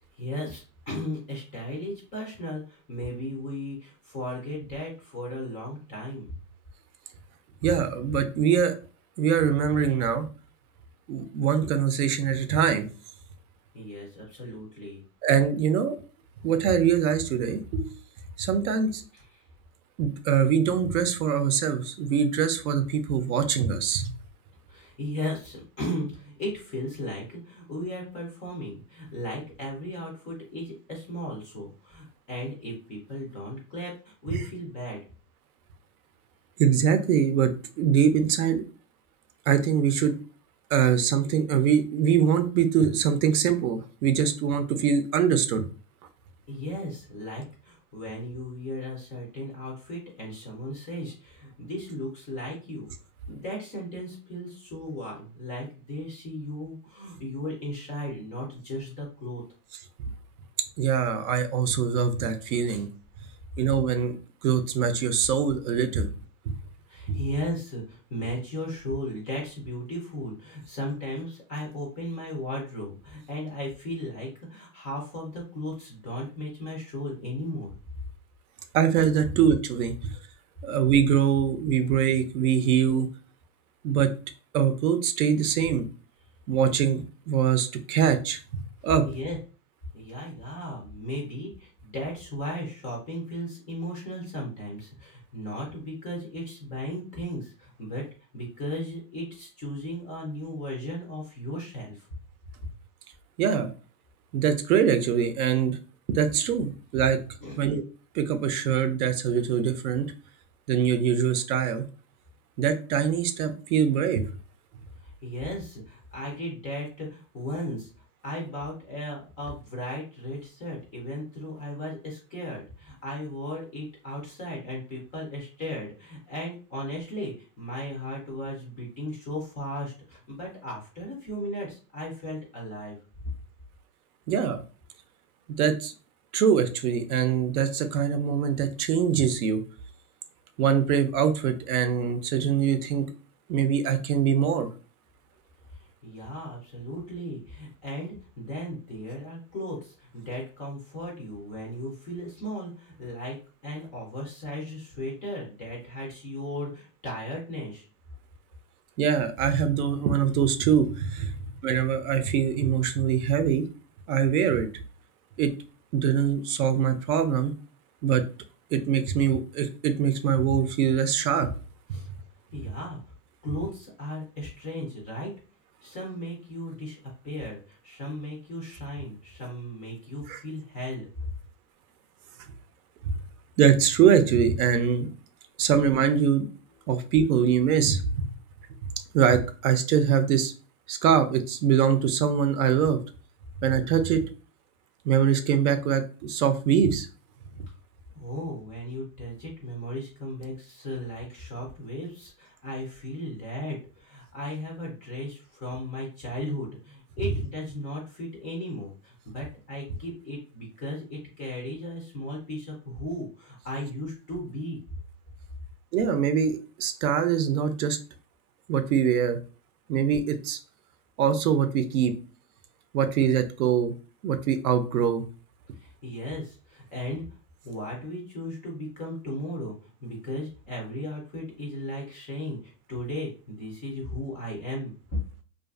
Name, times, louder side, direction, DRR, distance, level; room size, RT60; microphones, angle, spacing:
voice 1, 0.2-6.3 13.7-15.0 19.1-19.2 24.7-35.1 46.5-52.9 53.3-59.4 62.7-62.8 66.9-77.8 89.0-89.4 89.9-98.1 98.3-102.1 102.6-102.7 107.4-107.7 115.0-117.9 118.2-133.0 145.8-153.4 153.6-157.9 171.9-172.1 172.5-173.0 173.4-175.3 175.8-177.0 177.2-181.3 198.2-214.8 225.7-227.2 227.6-235.2, left 1 dB, 15° left, -1 dB, 0.4 m, -36 dB
voice 2, 7.6-8.7 9.2-10.3 11.1-12.9 15.2-15.9 16.4-17.9 18.4-19.0 20.0-24.1 34.3-34.4 36.6-37.5 37.8-38.6 39.5-40.1 40.7-45.7 60.8-62.9 63.6-64.1 64.4-66.1 67.1-67.2 78.7-80.2 80.6-83.1 83.8-84.1 84.5-85.9 86.5-88.4 88.8-89.0 103.4-103.7 104.3-105.8 106.1-107.2 107.6-107.8 108.1-110.1 110.7-111.9 112.6-114.3 134.3-134.6 135.6-135.9 136.3-139.6 140.6-143.1 143.5-144.7 159.0-161.3 161.6-163.6 164.1-164.7 165.4-165.5 165.9-167.5 168.0-168.2 168.7-171.5 180.3-180.4 183.6-185.1 185.6-186.5 186.9-188.3 189.1-190.5 190.9-193.0 193.6-194.2 195.0-197.1 215.9-218.0 218.7-219.4 219.9-220.6 221.2-222.1 222.9-223.9 224.2-225.2, right 8 dB, 60° right, 9 dB, 0.6 m, -23 dB
2.5 x 2.5 x 2.3 m, 0.35 s
hypercardioid pair, 130°, 49 cm